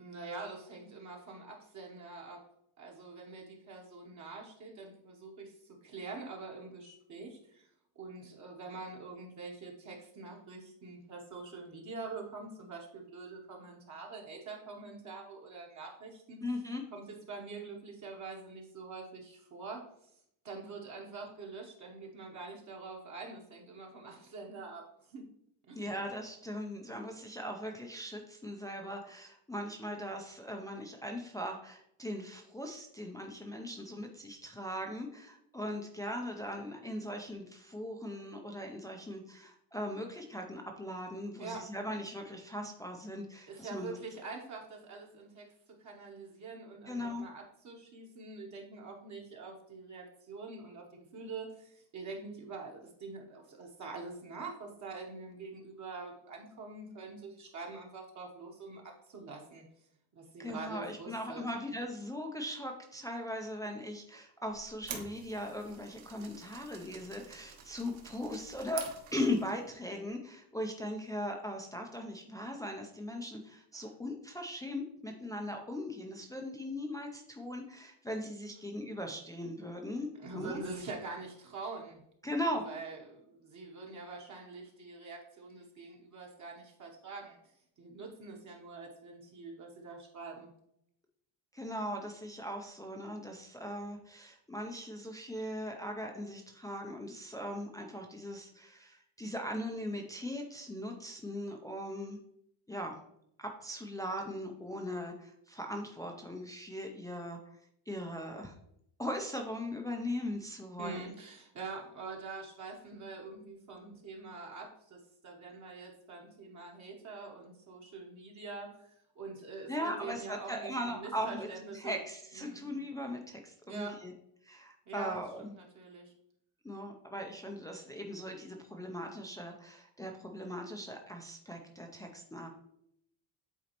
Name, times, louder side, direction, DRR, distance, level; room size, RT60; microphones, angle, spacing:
voice 1, 0.0-2.4 2.8-7.7 8.0-16.4 16.9-20.1 20.4-25.2 25.7-25.8 41.4-41.7 43.5-45.4 45.8-59.6 60.1-61.5 73.7-73.9 80.2-82.1 82.6-90.5 110.8-122.0 122.4-122.6 123.7-124.0 124.9-126.1, right 3 dB, 35° right, -1 dB, 0.9 m, -45 dB
voice 2, 16.4-16.8 25.7-44.0 46.9-47.3 60.4-68.8 69.1-80.1 80.3-80.6 82.2-82.6 91.5-102.2 102.7-103.0 103.4-107.4 107.9-108.5 109.0-111.1 119.7-121.5 121.7-124.1 124.4-125.5 126.6-132.5, left 1 dB, 10° left, 2 dB, 0.3 m, -39 dB
sound 1, 64.5-69.6, right 7 dB, 60° right, 1.1 m, -48 dB
8.3 x 3.9 x 2.9 m, 0.73 s
cardioid pair, 150°, 48 cm